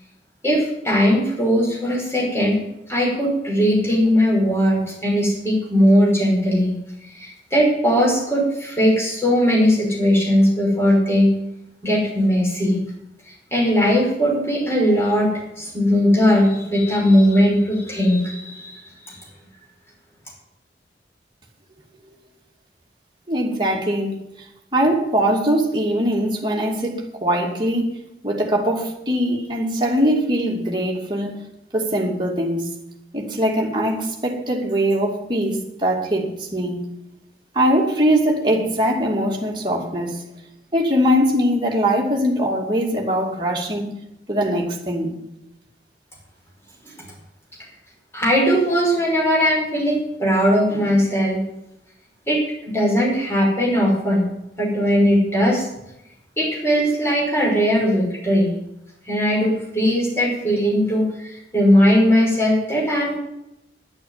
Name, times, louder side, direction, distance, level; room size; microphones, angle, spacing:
voice 1, 0.4-2.6 2.9-6.7 7.0-11.3 11.8-12.8 13.3-19.2 46.8-46.9 48.1-51.4 52.3-52.4 52.7-54.3 54.6-55.7 56.4-58.5 59.1-63.2, equal, 15° left, 5.3 m, -19 dB
voice 2, 23.3-24.2 24.7-27.9 28.2-32.7 33.1-36.9 37.5-40.2 40.7-43.9 44.3-45.1, equal, 25° right, 2.5 m, -21 dB
10.5 x 9.2 x 9.5 m
head